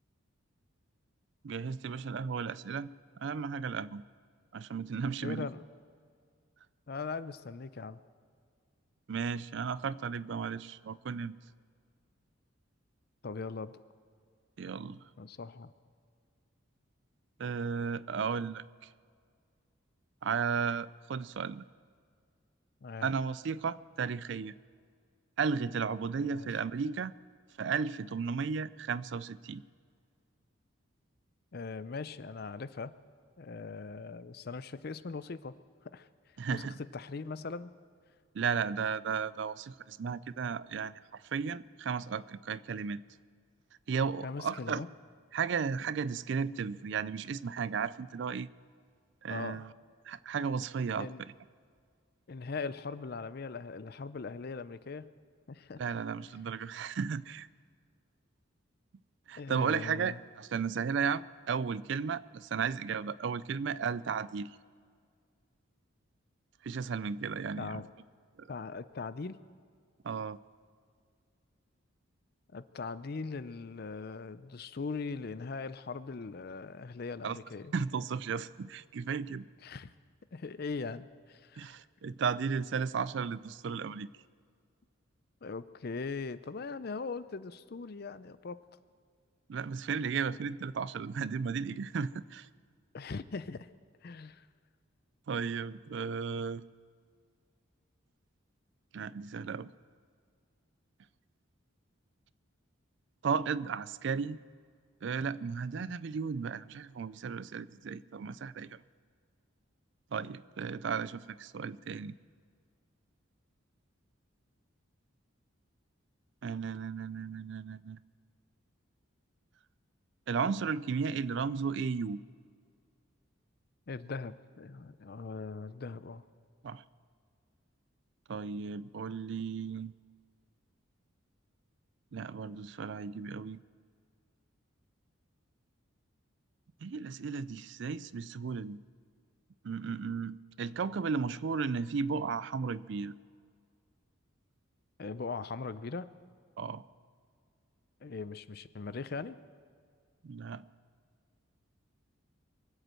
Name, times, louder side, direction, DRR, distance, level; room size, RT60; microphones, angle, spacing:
voice 1, 1.4-2.9 3.2-4.0 4.5-5.5 9.1-11.4 14.6-15.0 17.4-18.9 20.2-21.6 23.0-24.5 25.4-27.1 27.6-29.6 36.4-36.8 38.3-43.0 43.9-44.8 45.3-48.5 49.2-49.7 50.0-51.1 55.8-57.5 59.3-64.6 66.6-67.8 68.4-68.5 70.0-70.4 77.2-77.4 77.7-79.4 81.6-84.1 89.5-92.5 95.3-96.6 98.9-99.7 103.2-104.4 105.0-108.8 110.1-112.1 116.4-118.0 120.3-122.2 126.6-126.8 128.3-129.9 132.1-133.6 136.8-138.8 139.6-143.1 146.6-146.8 150.2-150.6, right 6 dB, 60° right, 18 dB, 0.4 m, -34 dB
voice 2, 5.1-5.6 6.9-8.0 13.2-13.8 15.2-15.7 22.8-23.1 26.2-26.5 31.5-32.9 33.4-35.5 35.8-37.7 44.2-44.9 49.3-49.7 51.0-51.2 52.3-55.1 55.5-55.8 59.4-60.2 67.6-67.9 68.5-69.4 72.5-77.7 79.6-79.9 80.3-81.8 85.4-88.6 92.9-93.7 94.0-94.5 123.9-126.2 145.0-146.1 148.0-149.4, left 4 dB, 50° left, 15 dB, 0.5 m, -40 dB
23.5 x 8.1 x 7.6 m, 2.1 s
head